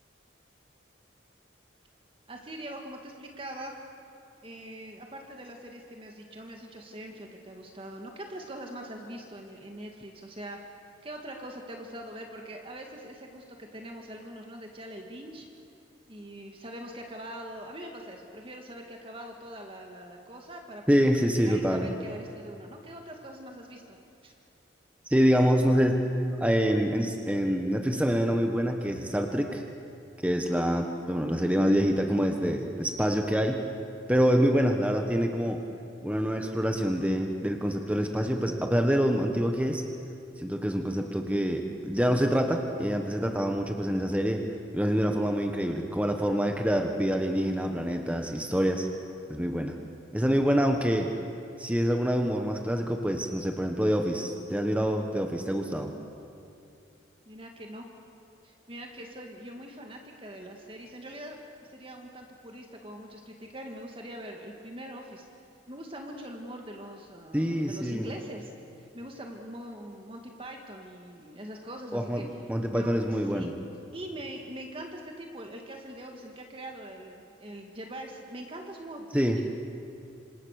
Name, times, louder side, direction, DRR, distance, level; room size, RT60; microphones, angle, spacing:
voice 1, 2.3-3.7 4.4-10.6 11.0-15.5 16.1-21.1 21.4-24.0 24.2-24.3 57.3-57.9 58.4-61.4 61.7-65.3 65.7-68.5 68.8-72.3 72.7-73.5 73.9-79.1 79.3-79.4, right 1 dB, 30° right, 2 dB, 2.0 m, -43 dB
voice 2, 20.9-21.9 25.1-26.0 26.4-29.6 30.2-33.6 34.1-35.6 36.0-39.8 40.4-44.4 44.7-48.9 49.3-49.7 50.1-51.1 51.6-55.9 67.3-68.1 71.9-72.2 72.5-73.5 79.1-79.4, equal, 5° right, 3 dB, 1.3 m, -26 dB
27.0 x 26.5 x 6.6 m, 2.6 s
head